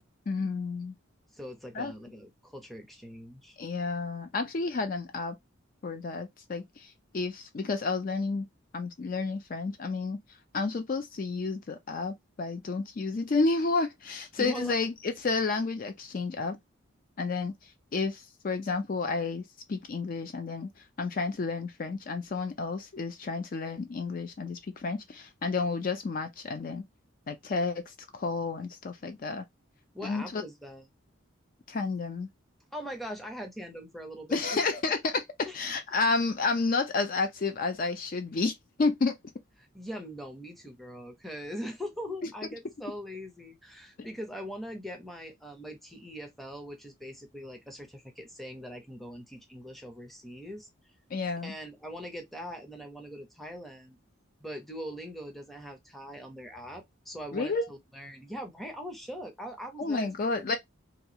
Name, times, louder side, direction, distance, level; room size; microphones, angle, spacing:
voice 1, 0.3-0.9 1.7-1.9 3.6-5.4 5.8-8.5 8.7-10.2 10.5-16.6 17.2-17.5 17.9-20.7 21.0-26.9 27.3-29.4 30.0-30.4 31.7-32.3 34.3-39.2 51.1-51.5 57.3-57.7 59.8-60.6, left 4 dB, 40° left, 0.4 m, -31 dB
voice 2, 1.3-3.6 14.4-14.7 29.9-30.9 32.7-34.7 35.4-35.6 39.6-50.7 51.4-54.0 54.4-60.6, equal, ahead, 0.6 m, -41 dB
2.9 x 2.3 x 2.7 m
head